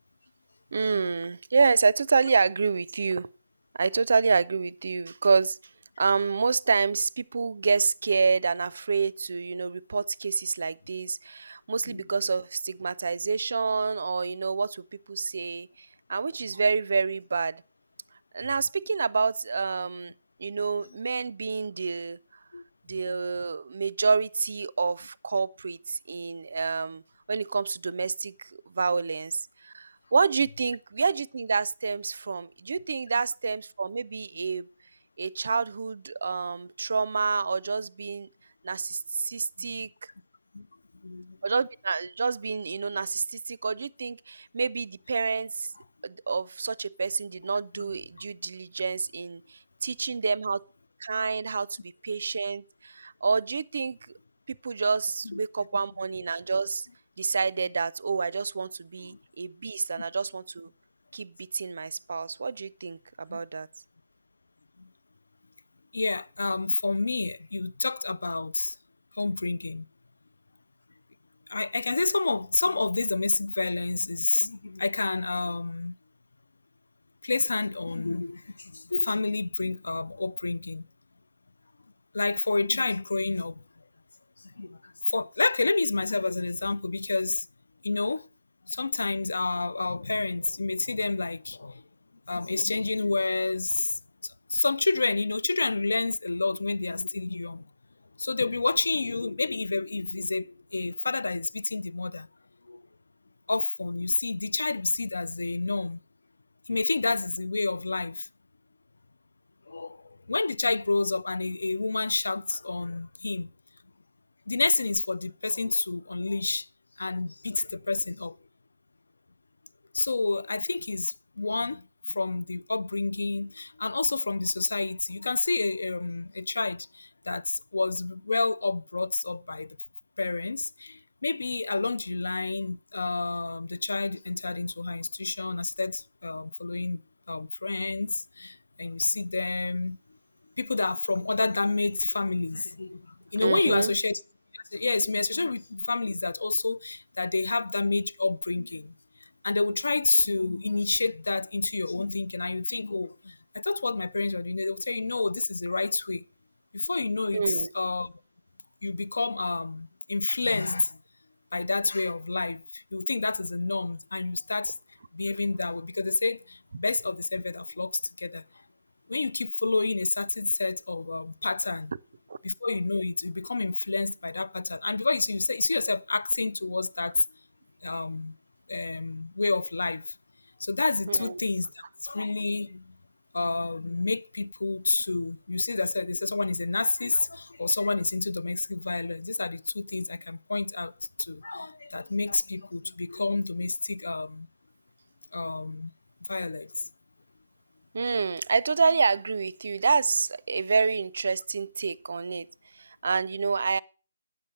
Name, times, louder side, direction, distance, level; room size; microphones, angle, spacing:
voice 1, 0.7-3.3 3.8-5.6 6.0-17.6 18.3-20.1 20.4-22.2 22.9-27.0 27.3-34.7 35.2-38.3 38.6-39.9 41.4-45.7 46.0-50.6 51.0-54.0 54.5-56.9 57.2-60.7 61.1-63.7 143.4-143.9 157.3-157.7 172.3-172.4 181.1-181.4 197.9-202.5 202.7-203.8, right 4 dB, 55° right, 0.4 m, -28 dB
voice 2, 41.0-41.4 47.8-47.9 55.2-55.4 59.0-59.2 60.0-60.1 63.3-63.4 64.8-64.9 65.9-68.8 69.1-69.8 71.5-75.9 77.2-80.8 82.1-83.6 84.6-87.5 87.8-88.2 88.7-91.8 92.3-97.7 98.2-102.3 102.7-102.8 103.5-106.0 106.7-108.3 109.7-113.5 114.5-116.7 117.0-118.4 119.9-129.7 130.2-137.0 137.3-140.0 140.6-144.2 144.5-148.9 149.2-156.2 156.7-158.1 158.8-161.0 161.5-164.7 165.1-168.4 169.1-171.9 172.4-177.3 177.8-178.3 178.7-180.2 180.6-182.9 183.3-190.9 191.2-194.5 195.3-195.9 196.2-196.9, left 3 dB, 65° left, 0.5 m, -29 dB
9.6 x 7.4 x 6.4 m
figure-of-eight pair, 140°, 0 cm